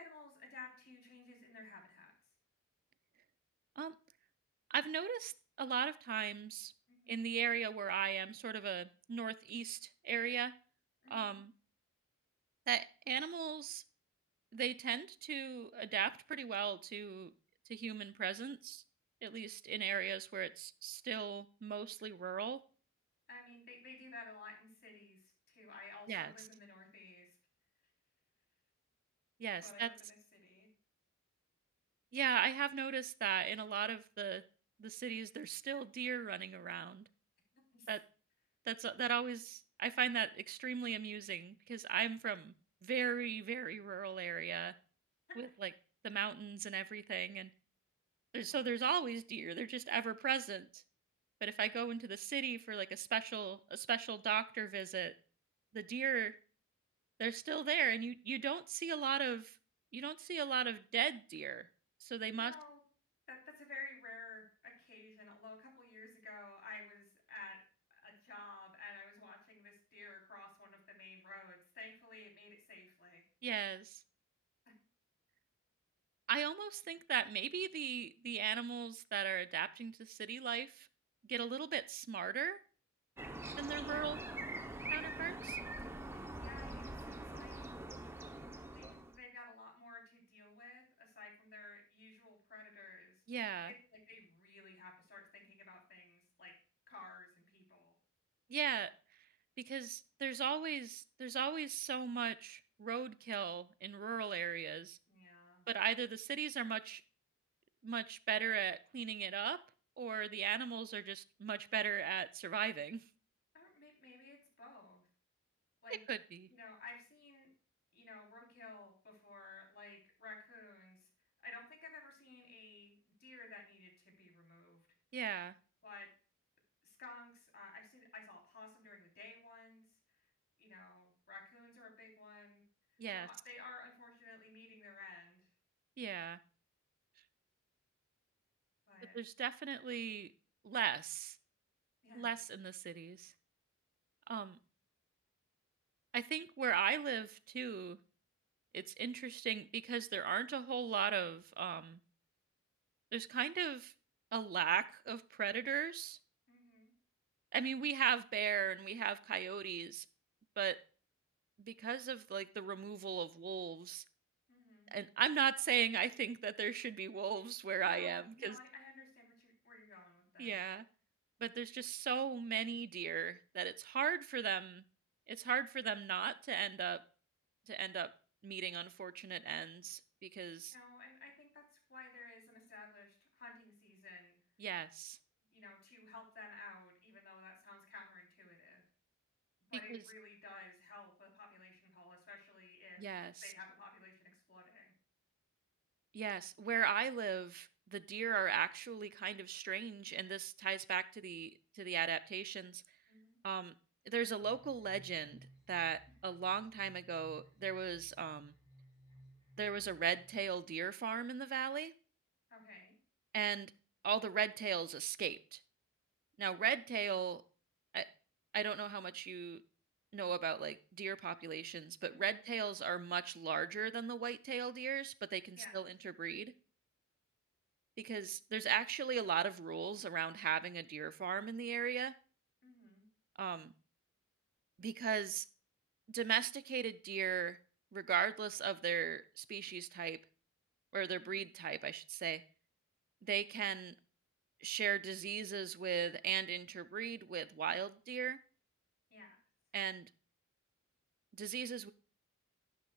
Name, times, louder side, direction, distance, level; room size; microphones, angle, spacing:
voice 1, 0.0-2.1 6.9-7.2 11.0-11.4 23.3-27.4 29.6-30.7 37.7-37.9 48.3-48.7 62.3-62.8 63.3-67.6 67.9-73.3 83.8-84.1 86.3-87.7 88.7-93.1 93.6-96.5 96.9-97.9 105.1-105.6 113.5-115.0 115.8-116.0 116.5-117.5 117.9-121.1 121.4-124.9 125.8-126.1 126.8-129.8 130.6-132.6 133.1-135.5 138.9-139.2 142.0-142.3 156.5-156.9 164.5-165.0 167.8-170.6 180.7-184.4 185.5-188.8 189.7-193.1 193.4-194.9 203.1-203.4 212.5-212.9 222.1-222.5 225.5-225.7 232.6-233.1 241.1-241.5 249.1-249.4, left 3 dB, 50° left, 3.4 m, -54 dB
voice 2, 4.7-5.3 5.6-6.7 7.1-10.5 11.1-11.5 12.7-13.8 14.5-17.3 17.7-18.8 19.2-22.6 26.1-26.3 29.4-29.9 32.1-34.4 34.8-37.0 37.9-38.0 38.7-42.5 42.8-44.7 45.4-45.7 46.0-47.5 48.3-50.8 51.4-55.1 55.7-56.3 57.2-59.5 59.9-61.7 62.0-62.5 73.4-74.0 76.3-80.9 81.3-82.6 83.6-84.2 84.9-85.6 93.3-93.7 98.5-98.9 99.7-105.0 105.7-107.0 107.8-109.6 110.0-113.0 116.1-116.5 125.1-125.5 133.0-133.3 136.0-136.4 139.1-140.3 140.6-141.4 142.1-143.3 144.3-144.6 146.1-148.0 148.7-152.0 153.1-153.9 154.3-156.2 157.5-160.0 160.6-160.8 161.6-164.0 164.9-168.6 170.4-170.8 171.4-174.8 175.3-177.0 177.7-178.1 178.4-180.7 184.6-185.2 189.9-190.0 193.0-193.3 196.1-202.8 203.4-203.7 204.1-205.4 205.7-208.5 209.6-211.9 213.3-213.7 214.0-215.6 216.4-217.4 217.9-218.1 218.5-219.6 220.1-226.5 228.0-232.1 233.4-233.7 234.8-235.4 236.1-237.6 237.9-240.2 240.9-242.4 243.2-243.9 244.6-248.4 249.7-250.1 251.4-251.9, right 8 dB, 45° right, 0.3 m, -38 dB
sound 1, 83.2-89.2, right 2 dB, 10° right, 0.7 m, -44 dB
sound 2, 204.4-210.5, equal, 15° left, 2.8 m, -62 dB
12.0 x 11.5 x 2.3 m
head